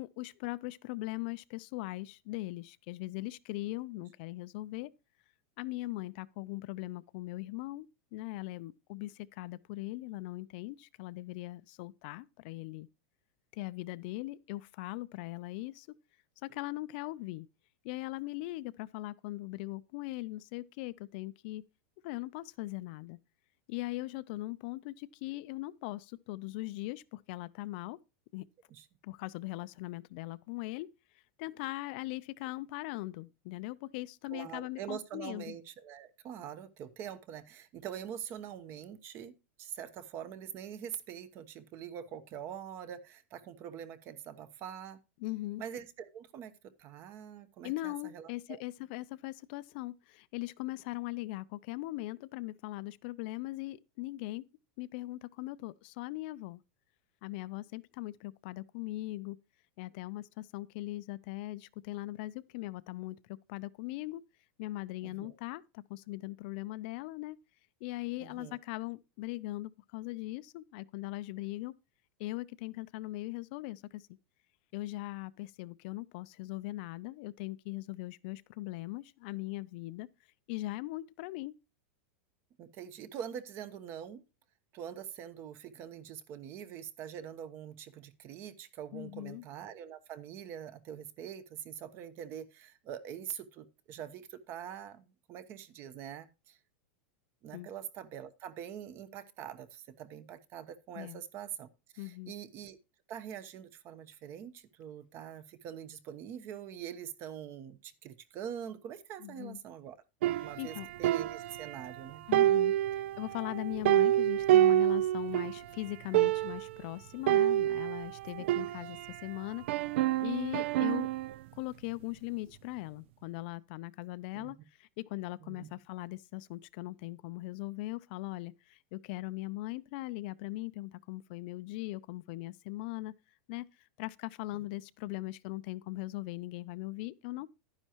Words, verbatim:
os próprios problemas pessoais deles, que às vezes eles criam, não querem resolver. A minha mãe tá com algum problema com o meu irmão, né, ela é obcecada por ele, ela não entende que ela deveria soltar pra ele ter a vida dele. Eu falo pra ela isso, só que ela não quer ouvir. E aí ela me liga pra falar quando brigou com ele, não sei o quê, que eu tenho que eu falei: "Eu não posso fazer nada". E aí eu já tô num ponto de que eu não posso todos os dias, porque ela tá mal, e por causa do relacionamento dela com ele, tentar ali ficar amparando, entendeu? Porque isso também acaba Claro, me consumindo. emocionalmente, né. Claro, teu tempo, né. Então emocionalmente, de certa forma, eles nem respeitam, tipo, ligam a qualquer hora, tá com problema, quer desabafar. Uhum. Mas eles perguntam como é que tu tá, como E é que é essa não, esse relação? essa essa foi a situação. Eles começaram a ligar a qualquer momento pra me falar dos problemas e ninguém me pergunta como eu tô, só a minha avó. A minha avó sempre tá muito preocupada comigo, é até uma situação que eles até discutem lá no Brasil, porque minha avó tá muito preocupada comigo, minha madrinha não Uhum. tá, tá consumida no problema dela, né, e aí elas Uhum. acabam brigando por causa disso, aí quando elas brigam, eu é que tenho que entrar no meio e resolver. Só que assim, eu já percebo que eu não posso resolver nada, eu tenho que resolver os meus problemas, a minha vida, e já é muito pra mim. Entendi. E tu anda dizendo "não", tu anda sendo ficando indisponível, isso tá gerando algum tipo de crítica, algum Uhum. comentário na família a teu respeito, assim, só pra eu entender, hã, isso tu já vi que tu tá, como é que a gente diz, né, não é Hum. pelas tabelas, tá bem impactada, você tá bem impactada com essa É. situação. Uhum. E e tu tá reagindo de forma diferente? Tu tá ficando indisponível e eles estão te criticando? Como é que tá essa Uhum. relação agora? Uma vez Então que tem aí esse cenário, né? Uhum. Eu vou falar da minha mãe, que a gente tem uma relação mais fisicamente mais próxima, né, ela esteve aqui em casa essa semana, e eu coloquei alguns limites pra ela. Quando ela tá na casa dela, Uhum. e quando ela Uhum. começa a falar desses assuntos que eu não tenho como resolver, eu falo: "Olha, eu quero a minha mãe pra ligar pra mim, perguntar como foi meu dia ou como foi minha semana", né, pra ficar falando desses problemas que eu não tenho como resolver e ninguém vai me ouvir, eu não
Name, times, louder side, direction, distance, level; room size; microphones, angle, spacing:
voice 1, 0.0-4.9 5.6-12.9 13.5-15.9 16.4-17.5 17.8-21.6 22.0-23.2 23.7-28.0 28.3-28.5 29.0-30.9 31.4-35.5 45.2-45.6 47.6-54.4 54.8-56.6 57.2-59.4 59.8-64.2 64.6-67.4 67.8-71.7 72.2-74.1 74.7-80.1 80.5-81.5 88.9-89.4 97.5-97.7 101.0-101.2 102.0-102.3 109.2-109.6 110.4-110.9 112.3-119.6 120.2-121.1 121.6-133.1 133.5-133.6 134.0-137.5, left 19 dB, 50° left, 0.5 m, -40 dB
voice 2, 34.3-45.0 45.6-46.5 46.8-48.6 65.0-65.4 68.2-68.5 82.6-84.2 84.7-95.0 95.3-96.6 97.4-101.7 101.9-102.8 103.1-110.0 110.4-112.2 118.4-118.5 124.3-124.5 125.4-125.7, right 9 dB, 35° right, 1.0 m, -44 dB
sound 1, 110.2-112.0 112.3-115.6 115.9-116.0 116.1-116.7 117.3-119.3 119.7-121.3, right 13 dB, 70° right, 0.4 m, -28 dB
11.5 x 9.9 x 3.0 m
supercardioid pair, 155°, 7 cm